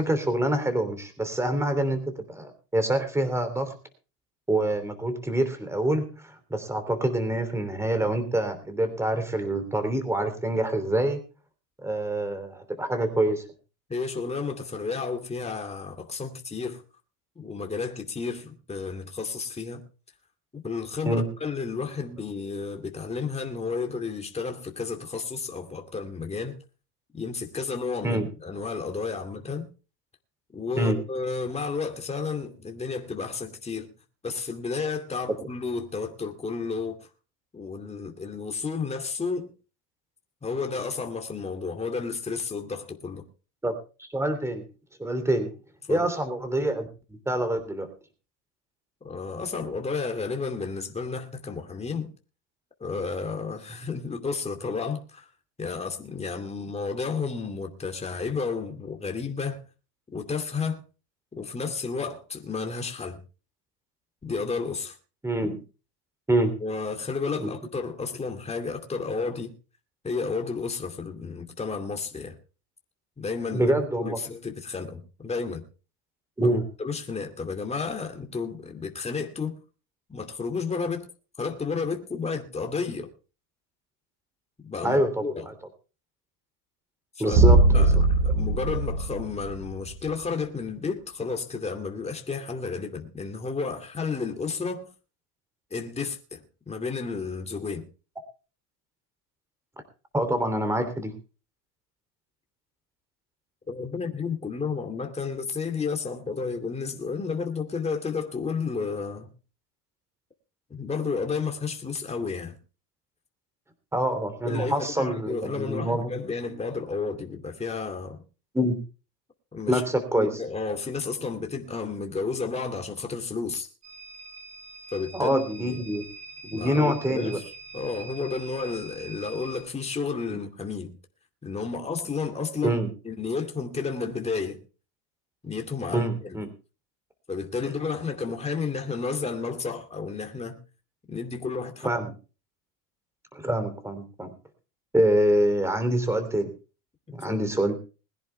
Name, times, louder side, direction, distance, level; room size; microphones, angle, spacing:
voice 1, 0.0-3.7 4.5-11.2 11.8-13.5 21.0-21.3 28.0-28.3 30.8-31.0 43.6-43.7 44.0-44.6 45.0-45.5 45.9-46.9 47.3-47.9 65.2-65.6 66.3-66.6 67.4-67.5 73.5-74.2 76.4-76.6 84.8-85.5 87.2-87.6 100.1-101.1 113.9-116.1 118.5-118.8 119.7-120.4 125.1-126.0 126.4-127.4 130.3-130.4 132.6-132.9 135.9-136.5 141.8-142.1 143.3-144.3 144.9-146.5 147.1-147.8, right 1 dB, 5° right, 3.1 m, -26 dB
voice 2, 13.9-16.8 17.4-19.8 20.5-26.6 27.1-29.7 30.5-33.9 34.2-37.0 37.5-39.5 40.4-43.2 45.9-46.1 49.0-52.1 52.8-55.3 55.6-59.6 60.1-60.8 61.4-63.2 64.2-65.0 66.6-69.5 70.0-72.4 73.2-75.6 76.4-79.6 80.1-81.1 81.4-83.1 84.6-85.5 87.2-94.9 95.7-97.8 103.7-109.3 110.7-112.6 114.4-118.2 119.5-119.8 120.2-123.7 124.9-125.8 126.5-130.9 131.4-134.6 135.4-136.4 137.3-140.6 141.1-141.9 147.3-147.4, left 4 dB, 15° left, 2.6 m, -32 dB
sound 1, 87.3-89.9, right 2 dB, 55° right, 6.6 m, -20 dB
sound 2, 123.8-129.6, right 3 dB, 35° right, 7.7 m, -44 dB
21.0 x 10.5 x 3.5 m
supercardioid pair, 125°, 46 cm